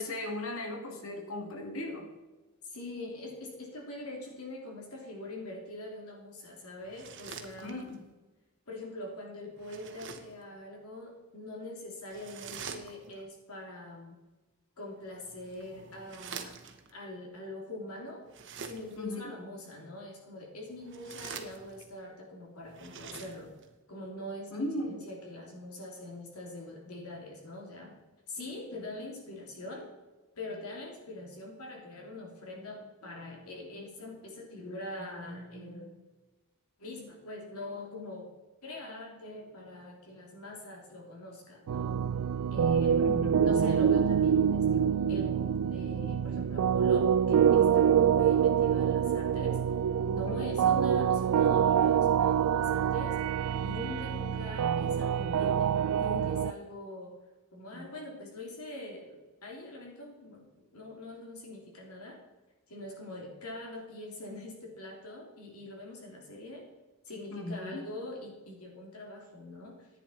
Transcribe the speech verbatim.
ser un anhelo por ser comprendido. Sí, es, es- este güey de hecho tiene como esta figura invertida de una musa, ¿sabes? O sea, Mm, por ejemplo, cuando el poeta crea algo, no necesariamente es para complacer a- al, al ojo humano, sino incluso a la ujú, musa, ¿no? Es como de, es mi musa y hago esta arte como para complacerlo. Como no es mm, coincidencia que las musas sean estas deu- deidades, ¿no? O sea, sí te dan la inspiración, pero te dan la inspiración para crear una ofrenda para e- esa, esa figura eh, misma, pues no como crea arte para que las masas lo conozcan, ¿no? Eh, no sé, lo veo también en este como ego de, por ejemplo, Apolo, que está muy metido en las artes, no es una, o sea, todo lo relacionado con las artes, nunca, nunca es algo humilde, nunca es algo como, ah, bueno, pues lo hice ahí al evento, no, no, no, no significa nada, sino es como de cada pieza en este plato, y, y lo vemos en la serie significa ujú. algo y, y llevó un trabajo, ¿no?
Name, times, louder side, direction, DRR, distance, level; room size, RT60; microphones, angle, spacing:
voice 1, 0.0-2.1 7.6-8.0 19.0-19.3 24.5-25.0 43.0-43.5 50.3-50.9 57.7-57.9 67.3-67.8, left 1 dB, 70° left, 3 dB, 1.9 m, -37 dB
voice 2, 2.6-7.9 8.7-14.2 14.8-16.6 16.9-18.2 18.6-23.5 23.9-27.9 28.3-29.9 30.3-35.9 36.8-38.3 38.6-42.0 42.5-43.1 43.4-49.6 50.0-53.2 53.6-57.1 57.5-60.4 60.7-62.2 62.7-66.7 67.0-69.9, left 1 dB, 90° left, 0 dB, 3.1 m, -43 dB
sound 1, 6.8-8.1 9.6-10.4 12.1-13.3 15.1-16.9 18.3-19.1 20.7-22.0 22.6-23.7, right 6 dB, 55° right, 1.0 m, -46 dB
sound 2, 41.7-56.5, right 8 dB, 90° right, 0.3 m, -26 dB
10.5 x 9.3 x 4.4 m, 1.2 s
head